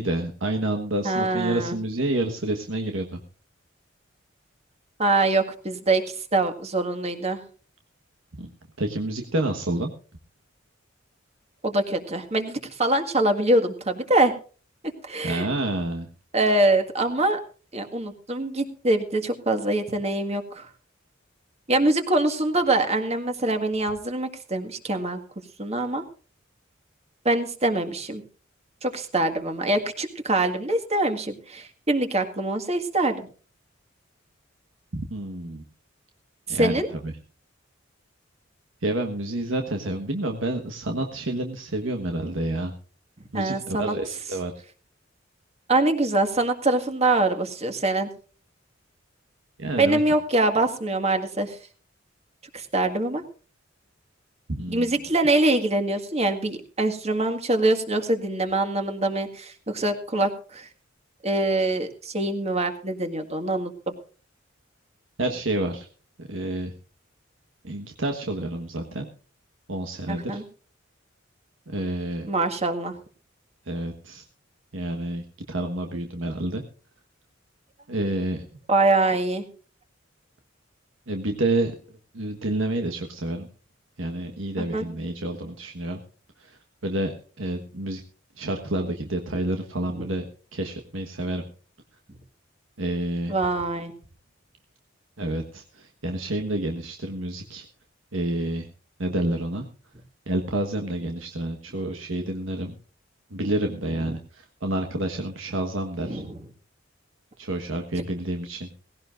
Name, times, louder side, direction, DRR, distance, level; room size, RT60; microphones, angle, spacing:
voice 1, 0.0-3.2 8.4-8.5 8.8-9.9 15.2-16.1 34.9-35.6 36.5-37.1 38.8-42.7 43.3-44.5 49.6-50.0 54.5-54.9 65.2-65.9 66.2-66.7 67.6-69.1 69.7-70.4 71.7-72.3 73.7-74.2 74.7-76.6 77.9-78.4 81.1-81.7 82.1-83.5 84.0-86.0 86.4-88.0 88.4-90.2 90.5-91.5 92.8-93.3 95.2-97.6 98.1-98.7 99.0-99.6 100.3-102.7 103.3-106.2 107.4-108.7, right 1 dB, 85° right, 3 dB, 1.4 m, -29 dB
voice 2, 1.0-1.8 5.0-7.4 11.6-14.3 15.1-15.5 16.3-17.4 17.7-20.7 21.7-25.2 25.6-26.0 27.3-28.2 28.8-33.2 36.5-36.9 43.3-43.9 45.7-48.1 49.8-51.6 52.5-53.2 54.7-60.7 61.2-63.7 70.1-70.4 72.3-73.0 78.7-79.4 84.6-84.8 89.9-90.1 93.3-93.9 106.0-106.5, right 2 dB, 35° right, 6 dB, 1.9 m, -24 dB
18.0 x 16.5 x 2.5 m, 0.38 s
head